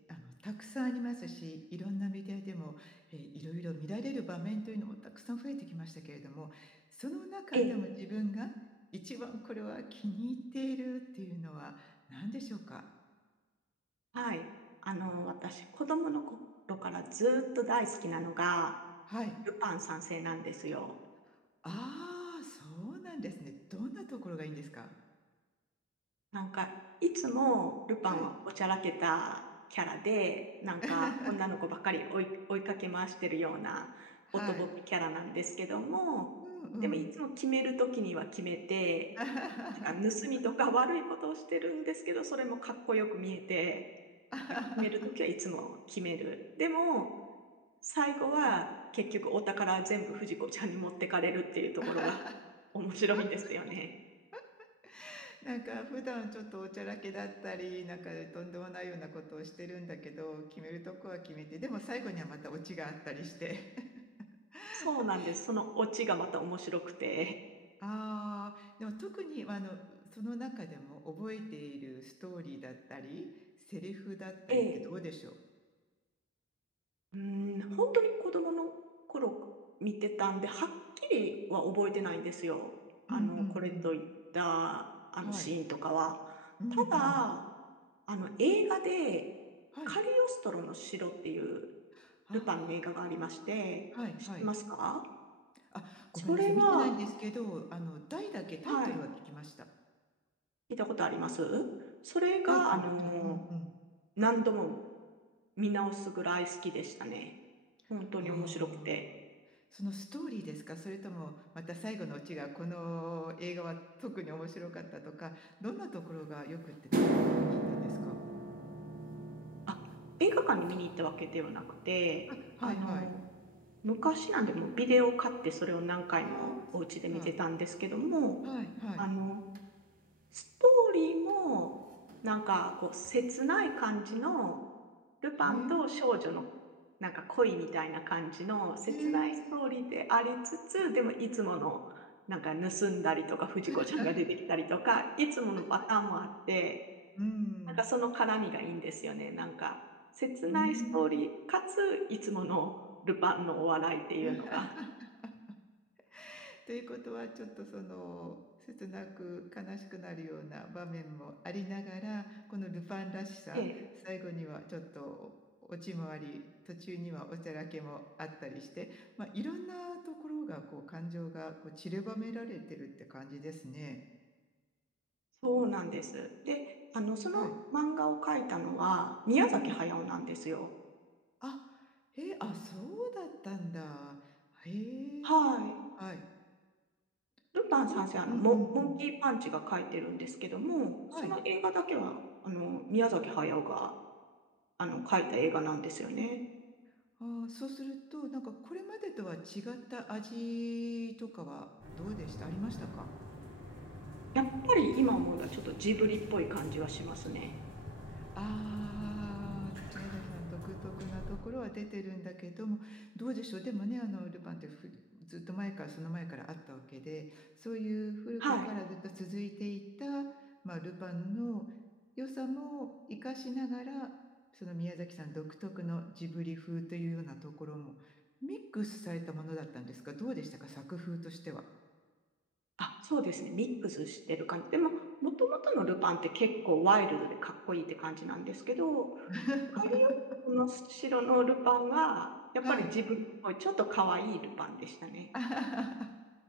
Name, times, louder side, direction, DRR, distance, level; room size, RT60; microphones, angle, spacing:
voice 1, 0.1-8.5 8.9-12.8 19.1-19.3 21.6-24.9 28.0-28.3 30.8-31.4 34.3-34.7 36.4-37.1 39.2-40.0 44.3-44.9 48.5-48.6 51.8-52.3 53.1-53.2 54.3-54.4 54.8-63.9 64.5-64.9 65.1-65.4 67.8-73.3 73.7-75.3 83.1-83.9 85.2-85.5 86.6-87.2 89.7-89.9 91.9-93.5 93.9-94.5 95.7-99.7 102.5-103.7 108.2-109.2 109.7-118.2 122.3-123.1 126.2-126.7 127.1-127.3 128.4-129.1 135.4-136.0 138.9-139.6 140.7-140.8 143.7-144.2 147.2-147.8 150.5-151.0 154.2-155.3 156.1-158.4 158.7-163.6 164.0-165.3 165.6-174.0 177.3-177.5 179.5-179.7 181.4-181.8 182.1-186.2 187.9-188.9 191.1-191.3 197.2-201.7 201.9-203.1 208.1-220.2 220.6-221.6 222.2-224.1 224.5-228.1 228.4-231.6 239.3-239.9 242.6-242.9 245.3-246.1, equal, 5° left, 4 dB, 0.5 m, -41 dB
voice 2, 14.1-14.4 14.9-16.2 16.7-18.7 19.6-20.9 26.3-26.7 27.0-28.3 28.6-29.4 29.7-31.6 31.8-34.1 34.5-36.3 36.8-39.1 39.8-43.8 44.8-47.1 47.9-48.7 48.9-52.2 52.7-53.9 64.8-67.3 74.5-74.8 77.1-78.7 79.1-79.3 79.8-80.7 81.0-82.7 83.1-84.0 84.3-84.8 85.1-86.5 86.9-87.4 88.1-89.2 89.9-91.6 92.3-93.9 94.4-95.0 96.3-96.9 98.7-98.9 100.7-101.7 102.0-103.4 104.2-104.7 105.6-107.3 107.9-109.0 119.7-119.8 120.2-122.2 122.6-123.2 123.8-128.4 129.0-129.4 130.3-131.7 132.2-134.6 135.2-136.4 137.0-140.4 140.7-146.8 147.9-149.8 150.2-152.7 153.0-154.7 163.5-163.7 175.4-176.6 176.9-180.7 185.2-185.7 187.5-191.0 191.2-192.2 192.4-193.9 194.8-196.4 204.3-207.5 218.4-218.7 232.8-239.3 239.8-240.1 240.5-242.3 242.5-245.3, right 2 dB, 85° right, 8 dB, 0.7 m, -32 dB
sound 1, 116.2-116.3 116.7-125.2 125.5-125.9 126.7-126.8 129.5-129.6 131.3-131.4 131.6-131.8 132.1-132.6 133.0-133.1 133.7-133.8, right 1 dB, 45° right, 0.6 m, -37 dB
sound 2, 201.8-211.4, left 1 dB, 65° right, 3.0 m, -45 dB
13.5 x 6.2 x 4.1 m, 1.4 s
head